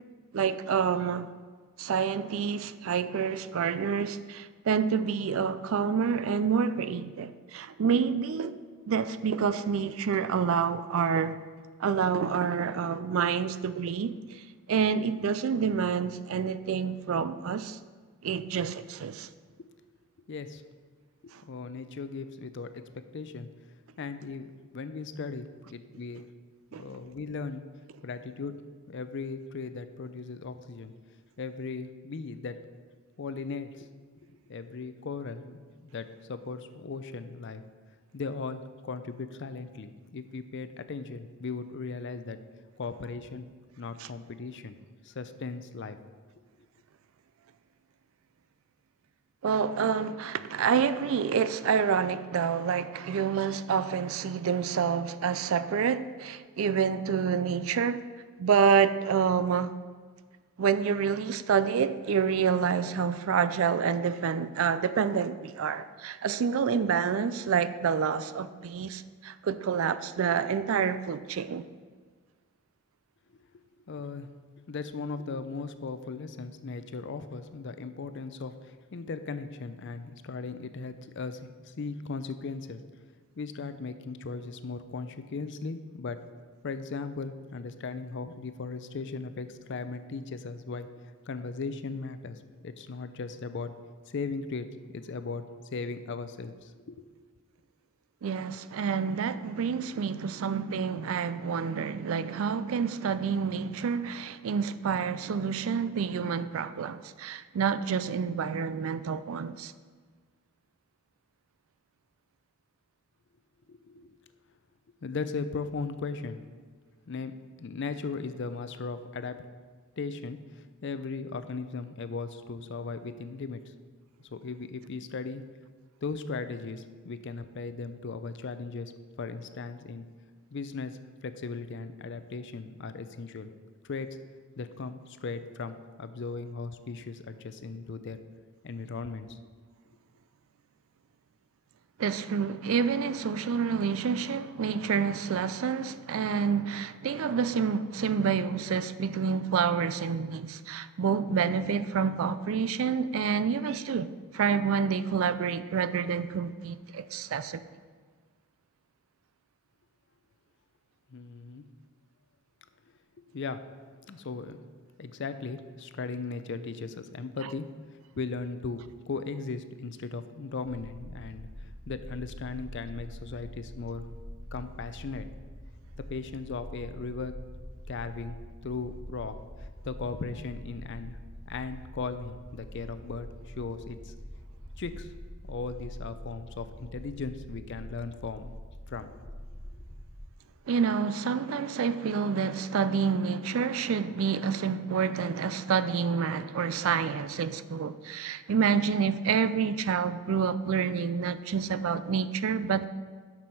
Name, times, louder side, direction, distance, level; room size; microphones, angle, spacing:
voice 1, 0.3-1.3 1.8-8.6 8.9-11.4 11.8-14.4 14.7-17.8 18.2-19.3 26.7-26.8 49.4-58.0 58.4-59.7 60.6-71.6 98.2-109.7 142.0-154.1 154.3-157.6 190.7-202.9, right 6 dB, 70° right, 0.4 m, -28 dB
voice 2, 20.3-20.6 21.2-22.8 23.1-23.5 24.0-26.3 26.7-27.6 28.0-28.6 28.9-30.9 31.4-32.6 33.2-33.9 34.3-37.6 38.1-42.4 42.8-43.4 43.8-44.8 45.0-46.0 73.9-74.3 74.7-82.8 83.4-86.2 86.6-90.9 91.3-93.7 94.1-94.7 94.9-95.4 95.7-97.1 113.7-114.2 115.0-116.4 117.1-119.3 120.0-123.7 124.3-125.4 126.0-128.9 129.2-130.0 130.5-133.5 133.8-134.1 134.6-138.2 138.6-139.4 161.1-161.6 163.2-163.6 164.1-164.6 165.0-174.1 174.5-175.3 175.9-177.3 177.9-178.4 178.6-181.2 181.5-184.1 184.8-185.1 185.4-188.5 188.9-189.4 189.7-189.8, left 4 dB, 55° left, 0.5 m, -37 dB
sound 1, 170.6-190.2, equal, 15° right, 2.2 m, -44 dB
7.5 x 6.1 x 5.5 m
head